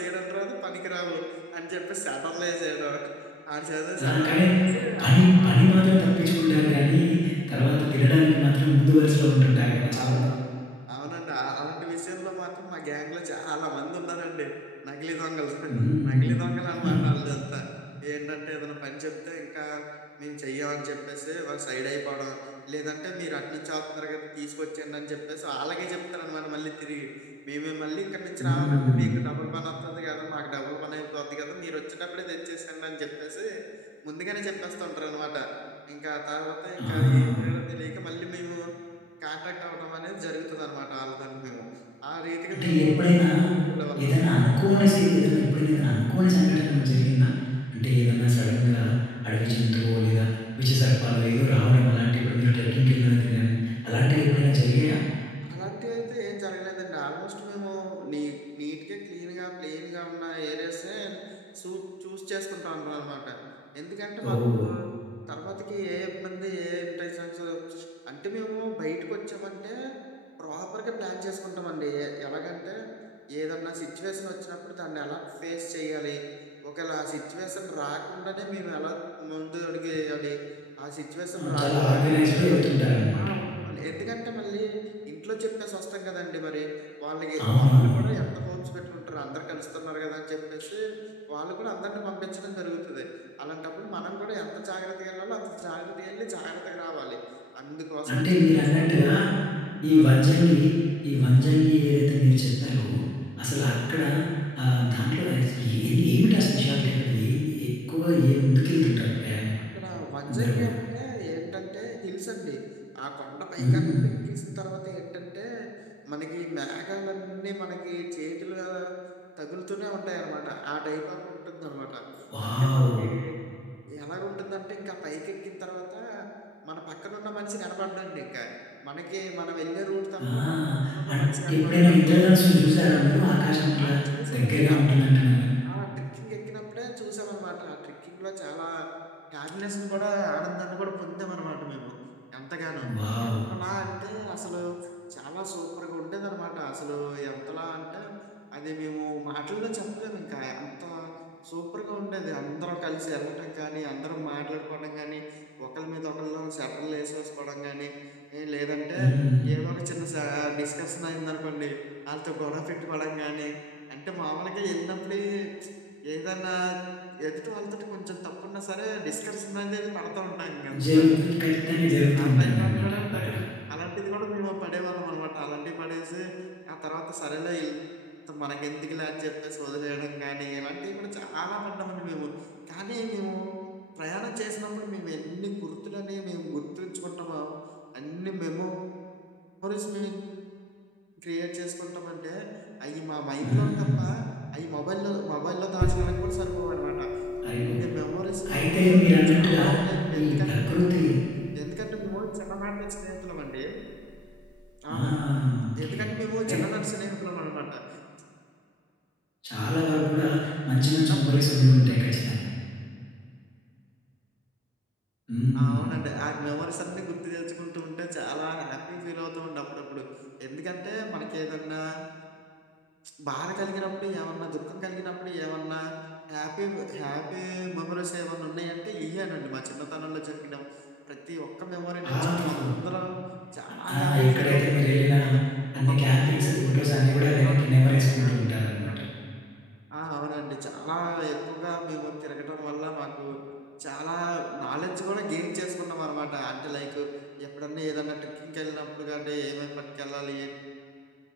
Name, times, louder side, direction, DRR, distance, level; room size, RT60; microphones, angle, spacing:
voice 1, 0.0-3.0 3.5-5.8 9.7-10.5 10.9-14.5 14.8-15.7 16.0-17.6 18.0-19.8 20.2-22.4 22.7-27.1 27.5-33.6 34.0-35.5 35.9-38.7 39.2-41.6 42.0-43.2 43.4-44.1 54.1-54.5 55.4-61.2 61.5-63.4 63.7-64.9 65.3-69.9 70.4-72.9 73.3-76.2 76.6-80.4 80.8-82.6 83.1-84.8 85.1-86.7 87.0-90.9 91.3-93.1 93.4-97.2 97.5-99.1 99.9-100.2 109.6-112.6 112.9-115.7 116.1-119.0 119.4-122.0 122.4-123.4 123.9-126.3 126.6-128.5 128.8-132.1 133.8-134.8 135.6-138.9 139.3-141.9 142.3-142.9 143.2-144.8 145.1-148.1 148.5-151.1 151.4-155.2 155.6-157.9 158.3-159.1 159.4-161.8 162.1-163.6 163.9-165.5 166.0-166.8 167.1-171.2 172.2-176.3 176.7-177.8 178.3-182.3 182.7-183.5 184.0-187.5 187.9-188.9 189.6-190.3 191.2-192.5 192.8-194.2 194.5-197.1 197.4-201.1 201.5-203.8 204.8-205.2 205.8-208.0 210.9-211.2 211.4-212.3 215.5-220.0 220.4-222.0 223.2-225.9 226.3-230.6 231.1-233.2 233.5-235.4 235.7-236.7 237.3-239.1 239.9-243.4 243.8-247.1 247.4-250.5, right 2 dB, 75° right, 3 dB, 1.0 m, -34 dB
voice 2, 4.0-4.6 5.0-10.3 15.7-16.4 16.8-17.1 28.4-29.1 36.8-37.5 42.5-43.5 44.0-47.3 47.7-49.0 49.2-55.0 64.2-64.7 81.4-83.2 87.4-88.1 98.1-99.3 99.8-100.7 101.0-103.0 103.4-104.2 104.6-109.5 110.3-110.7 113.6-114.1 122.3-123.1 130.2-134.0 134.3-135.5 142.8-143.4 159.0-159.5 170.7-173.4 193.4-194.0 197.4-197.8 198.5-199.8 200.1-201.2 204.9-206.1 206.5-206.6 209.4-212.5 215.3-215.9 232.0-232.7 233.9-235.4 235.7-239.0, left 1 dB, 25° left, -7 dB, 2.9 m, -22 dB
sound 1, 195.8-205.2, left 1 dB, 25° right, 1.0 m, -34 dB
12.0 x 7.6 x 4.9 m, 2.2 s
head